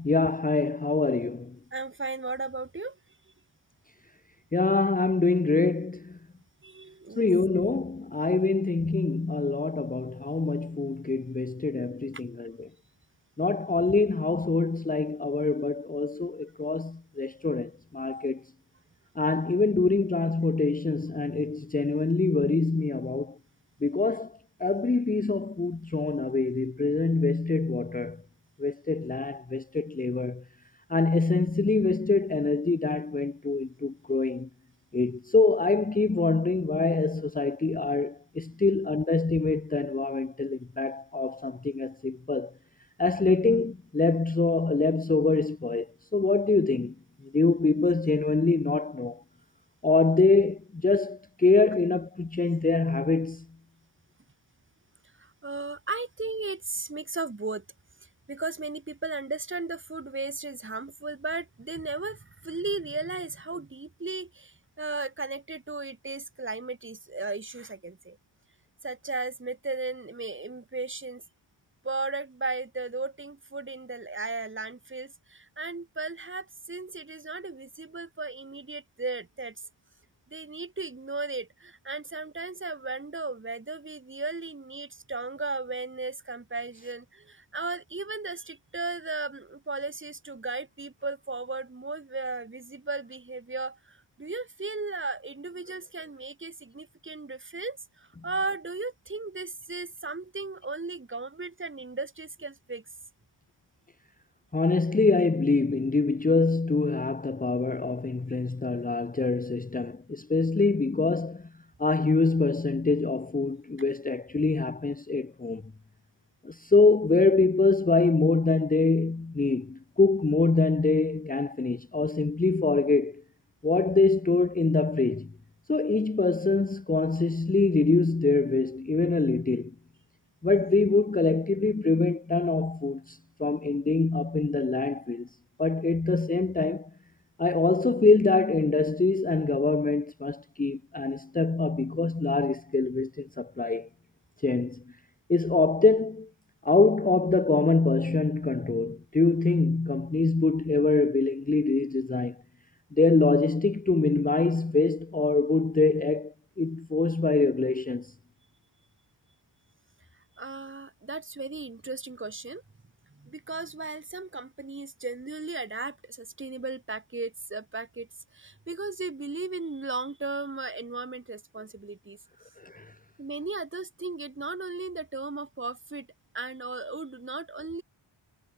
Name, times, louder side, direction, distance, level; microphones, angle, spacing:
voice 1, 0.0-1.6 4.5-6.2 7.2-12.7 13.4-18.4 19.2-23.3 23.8-24.3 24.6-28.2 28.6-30.4 30.9-34.5 34.9-42.5 43.0-46.9 47.3-49.2 49.8-53.4 104.5-111.4 111.8-115.6 116.4-123.2 123.6-125.3 125.7-129.7 130.4-135.3 135.6-136.9 137.4-143.9 144.4-144.8 145.3-146.3 146.6-152.4 152.9-158.1 172.6-172.9, left 3 dB, 15° left, 1.1 m, -25 dB
voice 2, 1.7-3.0 6.6-7.3 55.2-57.6 58.0-68.2 68.8-71.2 71.8-79.6 80.3-102.8 160.4-162.6 163.1-168.1 168.3-172.2 173.2-176.1 176.3-177.8, right 3 dB, 25° right, 4.3 m, -35 dB
wide cardioid pair, 140°, 47 cm